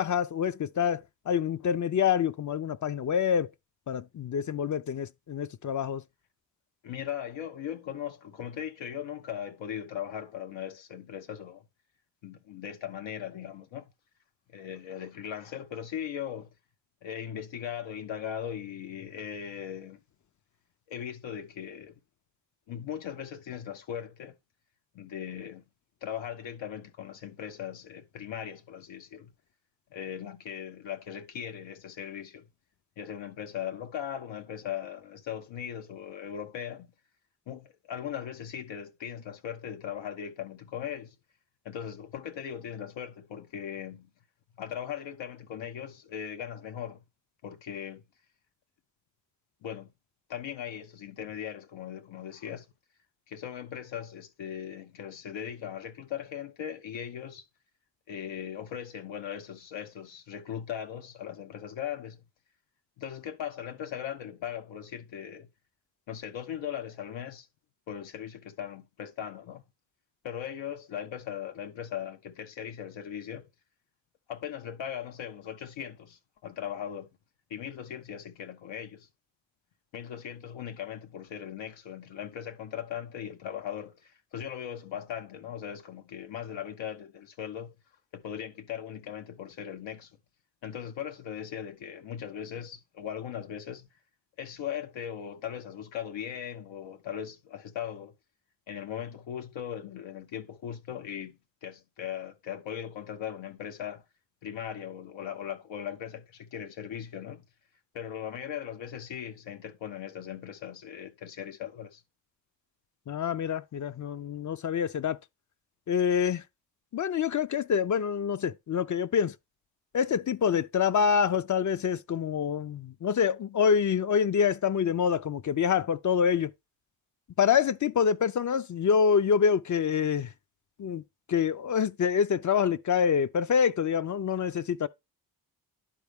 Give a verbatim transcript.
trabajas o es que está, hay un intermediario como alguna página web para desenvolverte en, est en estos trabajos? Mira, yo, yo conozco, como te he dicho, yo nunca he podido trabajar para una de estas empresas o de esta manera, digamos, ¿no? Eh, de freelancer, pero sí yo he investigado, he indagado y he, he visto de que muchas veces tienes la suerte de trabajar directamente con las empresas eh, primarias, por así decirlo, eh, la que, la que requiere este servicio, ya sea una empresa local, una empresa de Estados Unidos o europea. Algunas veces sí te, tienes la suerte de trabajar directamente con ellos. Entonces, ¿por qué te digo tienes la suerte? Porque al trabajar directamente con ellos eh, ganas mejor, porque, bueno, también hay estos intermediarios, como, como decías, que son empresas este, que se dedican a reclutar gente y ellos eh, ofrecen, bueno, a estos, a estos reclutados a las empresas grandes. Entonces, ¿qué pasa? La empresa grande le paga, por decirte, no sé, dos mil dólares al mes por el servicio que están prestando, ¿no? Pero ellos, la empresa, la empresa que terciariza el servicio, apenas le paga, no sé, unos ochocientos al trabajador y mil doscientos ya se queda con ellos. mil doscientos únicamente por ser el nexo entre la empresa contratante y el trabajador. Entonces yo lo veo eso bastante, ¿no? O sea, es como que más de la mitad de, del sueldo le podrían quitar únicamente por ser el nexo. Entonces por eso te decía de que muchas veces, o algunas veces, es suerte, o tal vez has buscado bien, o tal vez has estado en el momento justo, en el, en el tiempo justo, y te, has, te, ha, te ha podido contratar una empresa primaria o, o, la, o, la, o la empresa que requiere el servicio, ¿no? Pero la mayoría de las veces sí se interponen estas empresas eh, terciarizadoras. Ah, mira, mira, no, no sabía ese dato. Eh, bueno, yo creo que este, bueno, no sé, lo que yo pienso. Este tipo de trabajos tal vez es como, no sé, hoy, hoy en día está muy de moda como que viajar por todo ello. Para ese tipo de personas, yo, yo veo que, que este, este trabajo le cae perfecto, digamos, no, no necesita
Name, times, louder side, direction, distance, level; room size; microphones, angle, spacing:
voice 1, 0.0-3.5 3.9-6.0 113.1-115.2 115.9-116.4 116.9-119.4 119.9-126.5 127.4-130.3 130.8-131.0 131.3-134.9, left 7 dB, 45° left, 0.6 m, -26 dB
voice 2, 6.8-11.6 12.2-13.8 14.5-16.5 17.0-20.0 20.9-21.9 22.7-24.3 24.9-25.6 26.0-29.3 29.9-32.4 33.0-36.9 37.5-41.1 41.6-44.1 44.6-47.0 47.4-48.0 49.6-49.9 50.3-52.6 53.3-57.4 58.1-62.2 63.0-65.5 66.1-67.5 67.9-69.6 70.2-73.4 74.3-77.1 77.5-79.1 79.9-87.7 88.1-90.2 90.6-93.9 94.4-98.1 98.7-104.0 104.4-107.4 107.9-112.0, left 9 dB, 90° left, 1.3 m, -39 dB
11.0 x 4.2 x 3.6 m
cardioid pair, 75°, 44 cm